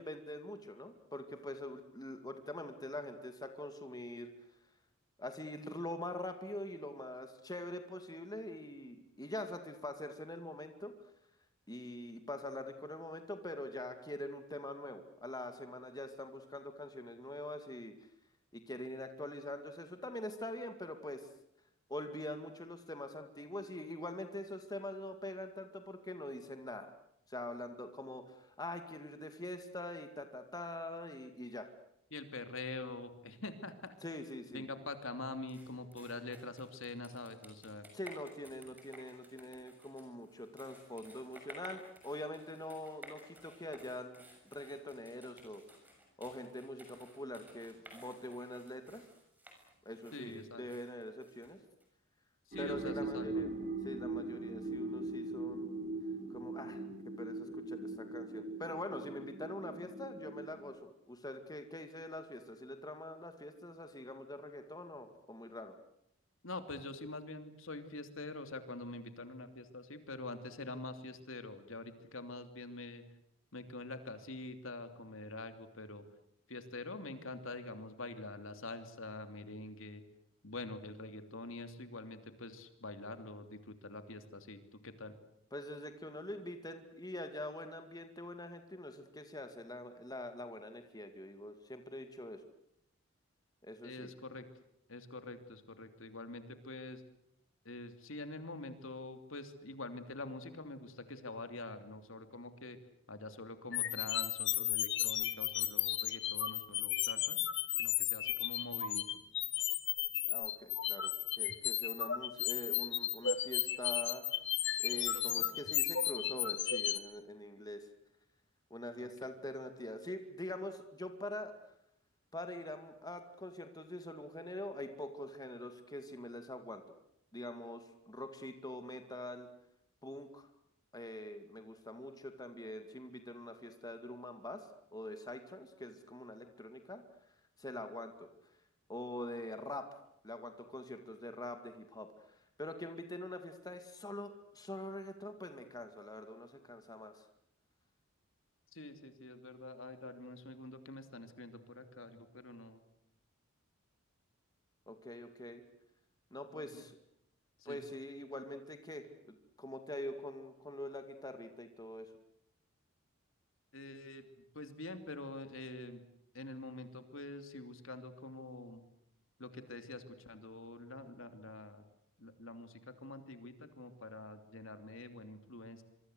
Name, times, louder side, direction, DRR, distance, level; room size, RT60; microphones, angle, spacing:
voice 1, 0.0-4.3 5.2-10.9 11.7-17.9 18.5-21.3 21.9-26.9 27.3-31.7 34.0-34.7 37.9-45.8 46.2-49.0 49.9-51.6 52.6-53.5 53.8-55.7 56.3-56.8 57.2-65.8 85.5-92.4 93.6-94.1 110.3-111.1 111.4-114.3 114.8-117.9 118.7-121.5 122.3-126.8 127.3-129.5 130.0-130.5 130.9-137.0 137.6-138.3 138.9-139.9 140.2-142.1 142.4-147.3 154.9-155.6 156.3-157.0 157.7-162.1, left 1 dB, 20° left, 8 dB, 2.2 m, -44 dB
voice 2, 32.1-37.9 50.1-50.6 52.5-53.4 66.4-73.0 73.5-76.0 76.5-80.0 80.4-85.1 93.8-94.5 94.9-97.0 97.6-102.8 103.1-107.4 107.8-109.2 115.1-115.5 119.0-119.3 148.7-152.8 156.5-156.8 157.6-157.8 163.7-166.0 166.3-168.8 169.4-171.9 172.2-175.8, left 2 dB, 80° left, 9 dB, 2.9 m, -46 dB
sound 1, 35.5-51.9, equal, 10° right, 6.8 m, -56 dB
sound 2, 52.5-60.6, right 2 dB, 45° right, 3.6 m, -41 dB
sound 3, 103.7-117.0, left 12 dB, 60° left, 1.7 m, -34 dB
26.0 x 24.0 x 8.0 m, 0.77 s
head